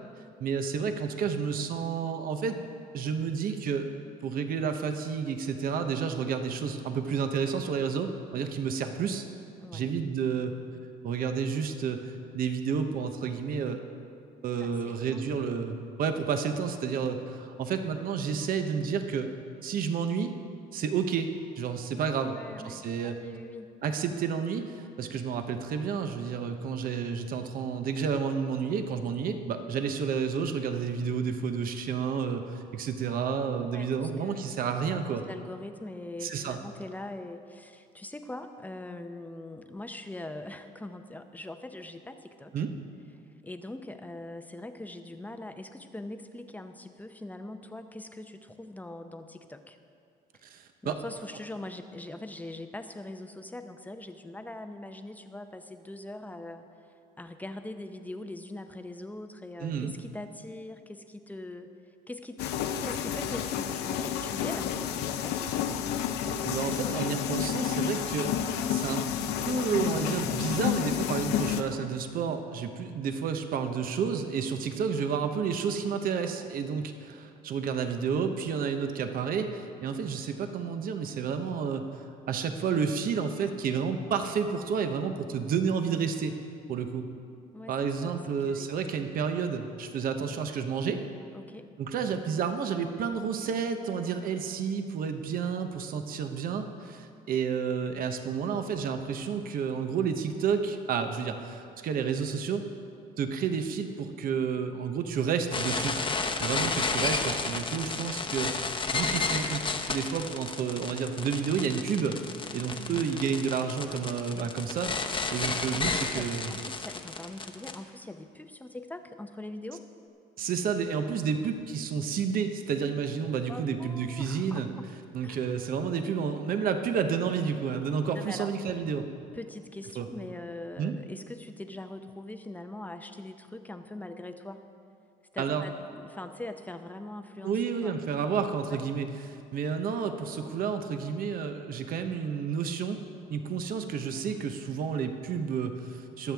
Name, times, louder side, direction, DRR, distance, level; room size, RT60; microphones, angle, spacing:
voice 1, 0.4-2.6 2.9-3.9 4.2-9.3 9.7-10.5 11.0-13.8 14.4-19.3 19.6-20.3 20.7-22.4 22.6-23.2 23.8-35.2 36.2-36.6 42.5-42.7 50.4-51.0 59.6-59.9 66.4-68.3 68.7-69.1 69.4-81.9 82.3-86.4 86.7-87.0 87.7-91.0 91.8-102.7 103.2-106.0 106.4-108.5 108.9-112.2 112.5-116.5 120.4-124.7 125.1-129.1 130.0-130.1 130.8-131.0 135.4-135.6 137.4-143.0 143.3-146.3, right 6 dB, 60° right, 7 dB, 0.9 m, -30 dB
voice 2, 9.6-10.0 14.6-15.3 22.2-23.7 33.6-42.5 43.4-49.8 50.8-56.6 57.2-65.8 87.5-87.7 88.0-89.1 91.3-91.7 107.0-107.5 112.7-113.0 115.2-119.9 121.1-121.3 123.5-124.9 125.2-125.7 128.1-128.5 129.3-134.6 135.3-137.9 138.6-138.9, left 1 dB, 10° left, 7 dB, 0.6 m, -42 dB
sound 1, 62.4-71.6, left 9 dB, 80° left, 0.7 m, -30 dB
sound 2, 105.5-117.7, left 4 dB, 30° left, 0.9 m, -31 dB
21.5 x 7.8 x 3.5 m, 2.4 s
cardioid pair, 110°, 17 cm